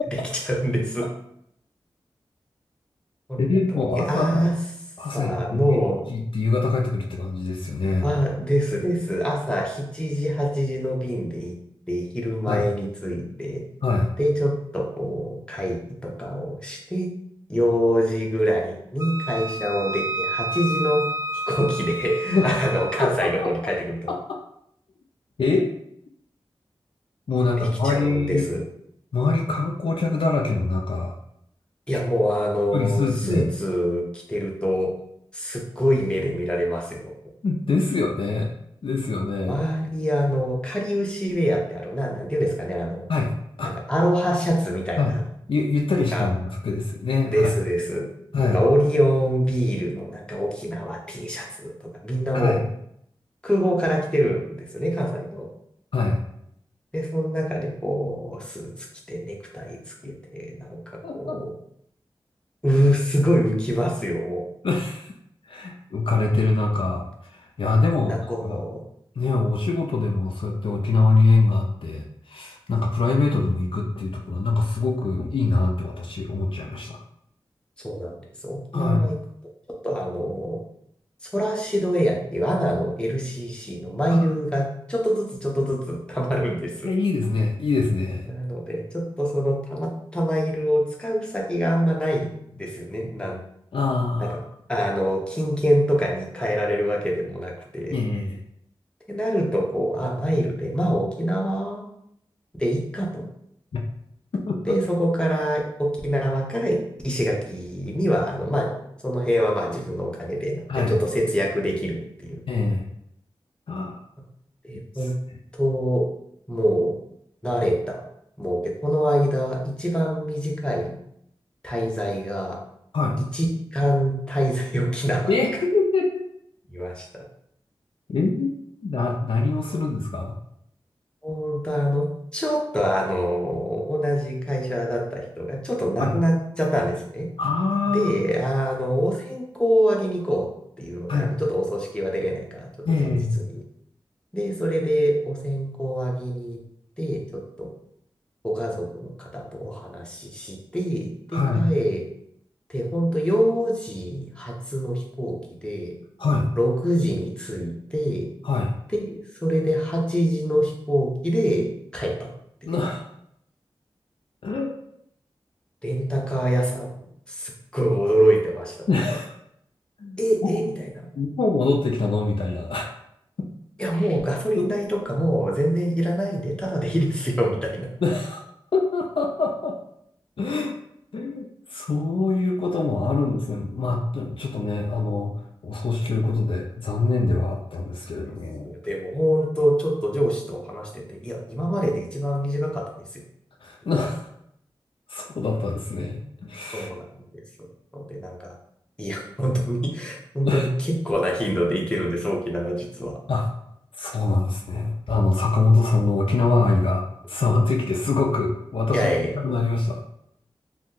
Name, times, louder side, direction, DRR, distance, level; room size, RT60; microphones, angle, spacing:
voice 1, 0.1-1.1 3.3-3.5 3.8-4.5 5.1-6.0 8.0-11.6 11.9-13.6 14.2-17.1 17.5-21.1 21.5-24.1 27.6-28.6 31.9-34.9 35.3-37.1 39.4-43.1 43.6-45.2 46.1-46.3 47.2-48.1 48.5-51.7 52.0-52.6 53.4-55.5 56.9-58.7 59.1-60.8 61.1-61.5 62.6-64.4 67.8-68.8 77.8-79.1 79.7-80.6 81.3-86.9 88.3-93.4 94.2-94.3 94.7-97.9 99.1-101.8 102.5-103.2 104.7-108.7 109.0-112.4 114.6-115.1 115.6-116.1 116.5-117.0 117.4-118.0 118.4-121.0 121.6-122.6 123.2-123.5 123.7-125.3 126.7-127.2 129.7-129.9 131.2-137.3 137.9-140.5 140.8-142.7 143.0-143.2 143.5-143.6 144.3-146.6 147.0-147.7 148.4-152.0 152.7-155.9 156.5-158.3 158.9-161.7 161.9-162.3 162.7-162.8 165.8-166.9 167.3-168.7 170.2-171.1 173.8-177.9 188.7-193.2 196.7-197.0 197.3-197.7 197.9-198.5 199.0-203.1 208.9-209.3, equal, 10° left, -2 dB, 0.8 m, -25 dB
voice 2, 3.4-4.5 5.0-5.8 6.1-8.1 12.5-12.7 13.8-14.1 22.3-22.6 23.0-23.5 24.1-24.4 25.4-25.7 27.3-28.5 29.1-31.1 32.7-33.4 37.4-38.5 38.8-39.6 43.1-43.3 43.6-43.7 45.0-45.1 45.5-47.5 48.3-48.6 52.3-52.6 55.9-56.2 61.0-61.4 64.6-65.1 65.5-67.1 67.3-68.6 69.2-77.0 78.7-79.1 84.2-84.3 86.8-88.3 93.7-94.4 97.9-98.4 103.7-103.8 104.5-104.8 110.7-110.9 112.5-112.8 113.7-114.0 122.9-123.2 125.2-126.1 128.1-128.5 128.8-130.3 136.0-136.1 137.4-138.2 141.1-141.3 142.9-143.4 151.3-151.7 156.2-156.5 158.4-158.7 162.7-163.1 164.4-164.7 168.9-169.3 170.0-170.2 171.2-172.9 174.5-174.7 178.0-178.4 178.7-179.7 180.4-180.7 181.1-185.3 185.6-188.7 193.6-194.3 195.1-196.9 200.4-200.7 203.3-203.5 204.0-207.0 207.3-210.0, left 3 dB, 70° left, 1 dB, 0.4 m, -24 dB
Wind instrument woodwind instrument, 19.0-23.0, right 1 dB, 35° right, 0.4 m, -30 dB
2.7 x 2.1 x 3.7 m, 0.72 s
cardioid pair, 45°, 9 cm